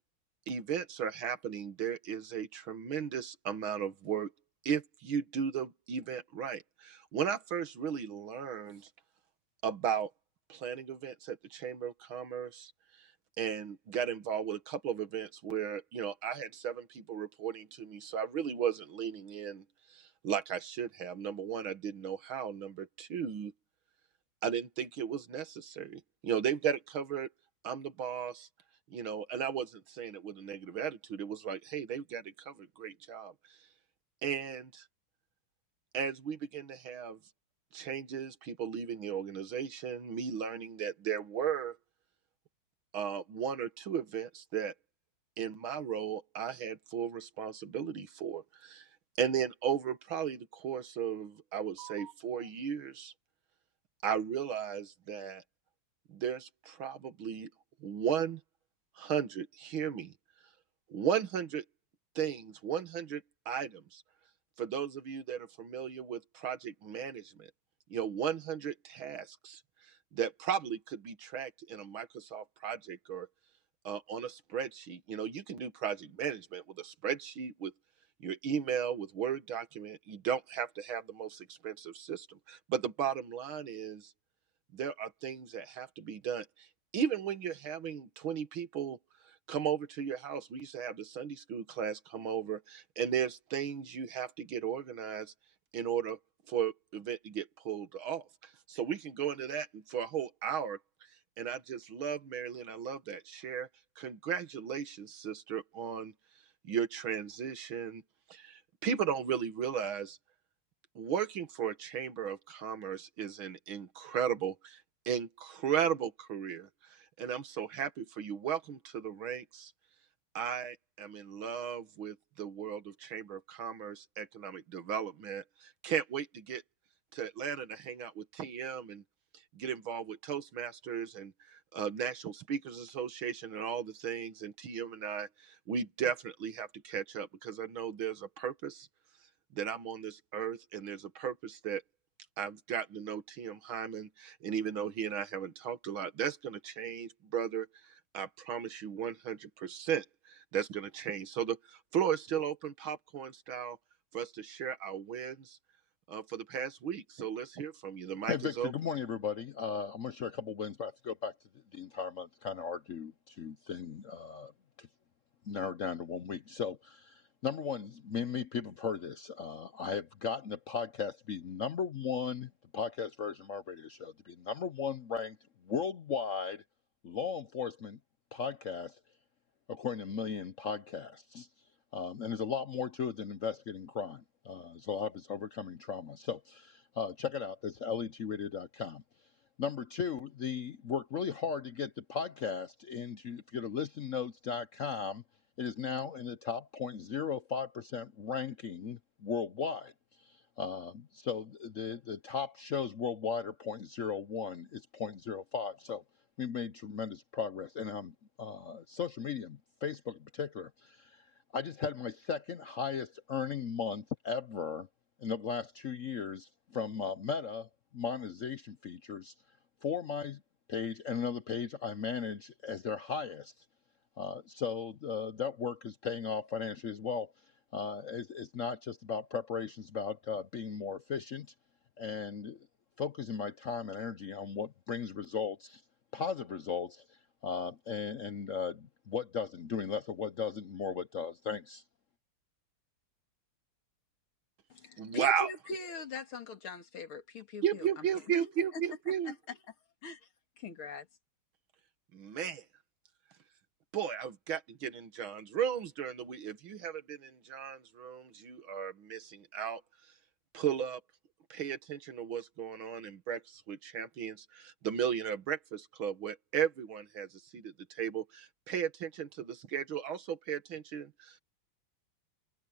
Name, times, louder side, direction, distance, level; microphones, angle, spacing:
voice 1, 0.5-4.3 4.7-8.9 9.6-10.1 10.5-12.7 13.4-19.6 19.9-23.5 24.4-27.3 27.6-28.5 28.9-33.3 34.2-34.8 35.9-37.2 37.7-41.8 42.9-44.7 45.4-48.8 49.2-53.1 54.0-55.4 56.1-57.5 57.8-58.4 59.0-60.1 60.9-61.6 62.2-64.0 64.6-67.5 67.9-69.6 70.1-73.3 73.8-77.7 78.2-84.1 84.7-86.7 86.9-89.0 89.5-95.3 95.7-96.2 96.5-100.8 101.4-103.7 104.0-106.1 106.6-108.0 108.3-110.2 111.0-119.7 120.3-126.6 127.1-129.0 129.5-138.9 139.6-141.8 142.4-147.7 148.1-153.8 154.1-155.6 156.1-158.7 245.0-245.5 247.6-249.4 252.1-252.6 253.9-259.8 260.5-261.0 261.5-271.4, right 8 dB, 80° right, 2.3 m, -36 dB
voice 2, 158.3-161.4 161.7-164.5 164.8-164.9 165.5-175.4 175.6-176.6 177.0-178.0 178.3-179.0 179.7-181.5 181.9-189.0 189.6-195.2 195.6-199.9 200.2-206.0 206.4-211.3 211.5-214.9 215.2-217.7 217.9-219.3 219.8-220.4 220.7-223.5 224.2-227.3 227.7-231.5 232.0-232.7 233.0-235.8 236.1-237.0 237.4-241.8, left 6 dB, 60° left, 0.8 m, -36 dB
voice 3, 244.7-248.1 248.4-248.5 250.0-250.2 250.6-251.1, left 3 dB, 85° left, 3.2 m, -41 dB
omnidirectional pair, 2.2 m